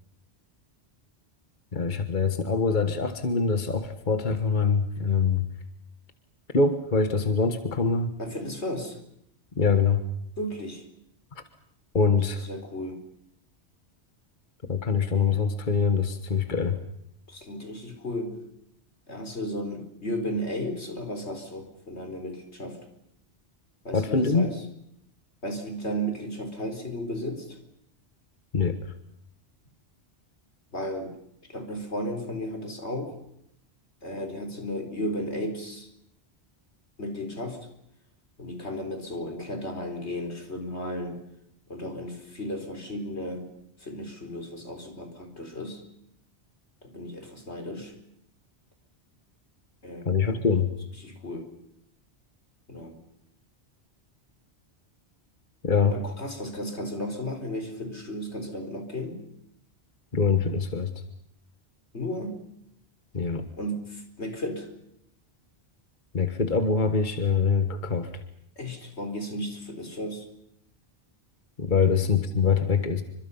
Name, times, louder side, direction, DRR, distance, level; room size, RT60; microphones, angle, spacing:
voice 1, 1.7-5.5 6.5-8.1 9.6-10.0 11.9-12.5 14.7-16.8 23.9-24.5 28.5-28.8 50.1-50.7 55.6-56.0 60.1-60.9 63.1-63.5 66.1-68.1 71.6-73.0, left 5 dB, 45° left, 8 dB, 1.7 m, -24 dB
voice 2, 8.2-9.0 10.4-10.8 12.5-13.0 17.3-18.4 19.1-22.8 23.8-24.6 25.4-27.6 30.7-31.1 31.5-33.1 34.0-35.9 37.0-37.6 38.4-41.2 41.7-43.5 43.8-45.8 46.8-47.9 49.8-50.4 51.0-51.5 52.7-52.9 55.8-59.3 61.9-62.4 63.6-64.7 68.6-70.2 71.9-72.0, equal, 90° left, 5 dB, 4.8 m, -34 dB
29.0 x 25.5 x 5.8 m, 0.75 s
omnidirectional pair, 1.1 m